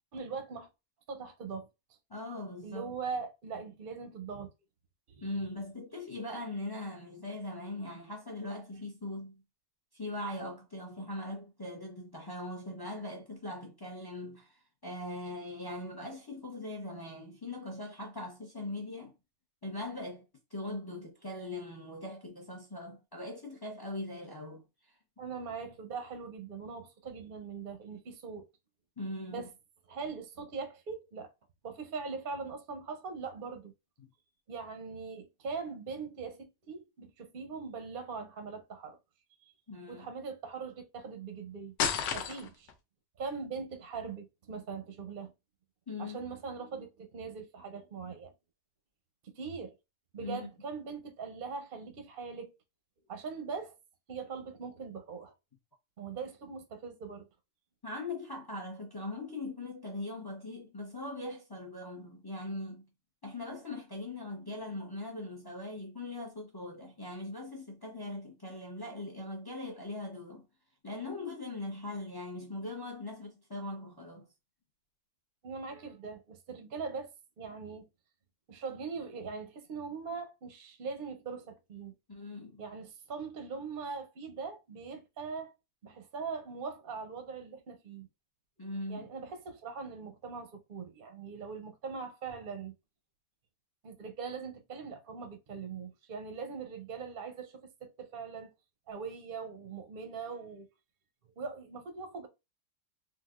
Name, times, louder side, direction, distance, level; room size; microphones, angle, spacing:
voice 1, 0.1-0.7 1.1-1.7 2.6-4.5 5.1-5.5 25.2-28.5 29.3-29.5 29.9-31.3 31.6-33.7 34.5-39.0 39.4-39.5 39.9-41.7 42.1-42.7 43.2-45.3 46.0-48.3 49.2-49.7 50.1-52.5 53.1-53.7 54.1-55.3 56.0-57.3 75.4-77.1 77.4-77.9 78.5-81.9 82.6-85.5 85.8-88.1 88.9-92.7 93.8-98.5 98.9-100.7 101.4-102.3, right 5 dB, 50° right, 0.7 m, -41 dB
voice 2, 2.1-2.9 5.2-9.3 9.9-19.1 19.6-20.2 20.5-24.6 29.0-29.5 39.7-40.1 45.9-46.2 50.2-50.5 57.8-62.8 63.2-70.5 70.8-74.3 82.1-82.6 88.6-89.1, left 2 dB, 30° left, 0.4 m, -40 dB
sound 1, 41.8-42.7, left 7 dB, 90° left, 1.1 m, -31 dB
3.8 x 2.3 x 2.4 m
omnidirectional pair, 1.6 m